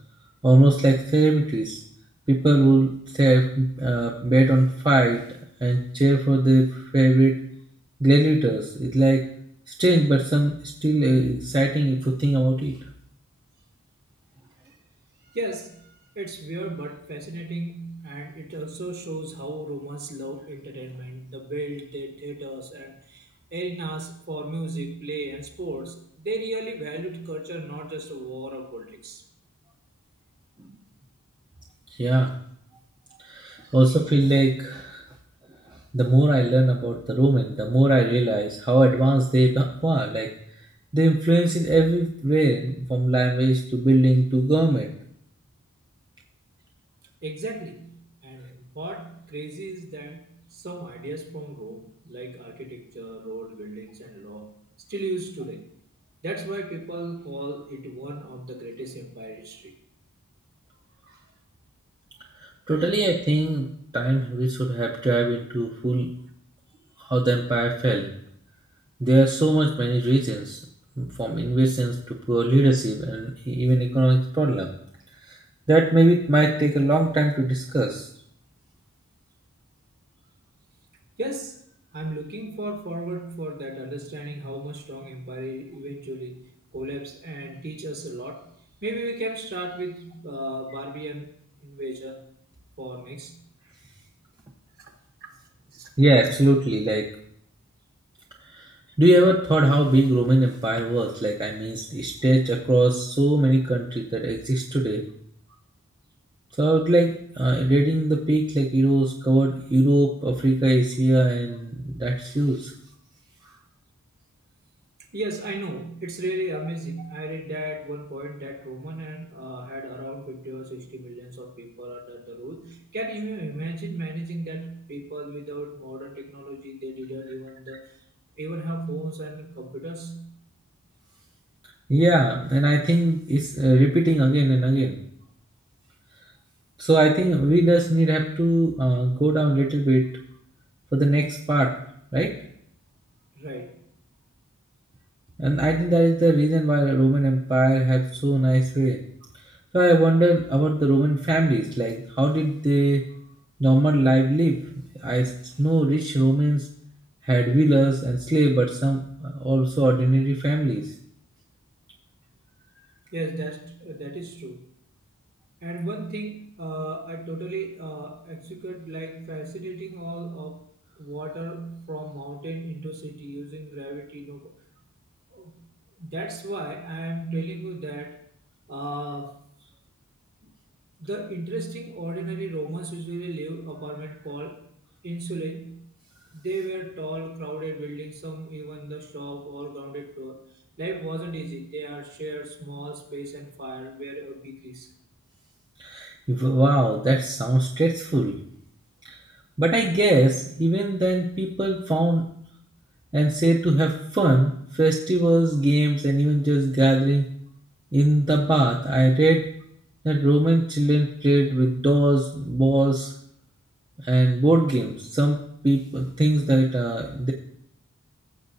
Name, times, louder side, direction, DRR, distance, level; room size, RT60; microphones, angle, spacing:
voice 1, 0.4-1.8 2.3-5.2 5.6-7.4 8.0-9.3 9.8-10.5 10.8-12.7 32.0-32.3 33.2-35.0 35.9-40.3 40.9-44.9 62.4-63.7 63.9-66.1 67.0-68.1 69.0-70.6 71.0-74.7 75.3-75.4 75.7-78.1 96.0-97.0 98.5-98.7 99.0-105.1 106.6-112.7 131.9-135.0 136.8-140.1 140.9-141.7 142.1-142.3 145.4-149.0 149.7-153.0 153.6-154.6 155.0-155.3 155.6-156.7 157.2-160.8 195.8-198.4 199.1-199.2 199.6-202.3 203.1-207.2 207.9-209.4 210.0-213.1 214.0-215.4 215.6-217.3, right 1 dB, 20° right, -1 dB, 0.6 m, -21 dB
voice 2, 15.2-29.2 33.6-33.7 47.2-54.5 54.9-55.6 56.2-59.7 61.0-61.2 62.7-62.9 81.2-81.6 81.9-86.4 86.7-88.5 88.8-91.3 91.6-92.2 92.8-93.4 95.2-95.3 95.7-95.9 115.1-127.8 128.4-130.3 143.4-143.7 153.1-153.2 163.1-164.6 165.6-170.6 171.0-174.5 175.3-175.6 176.0-178.2 178.7-179.3 181.0-184.6 185.0-185.8 186.3-190.4 190.8-194.9, right 1 dB, 45° right, 4 dB, 1.2 m, -34 dB
15.0 x 7.3 x 2.6 m, 0.69 s
head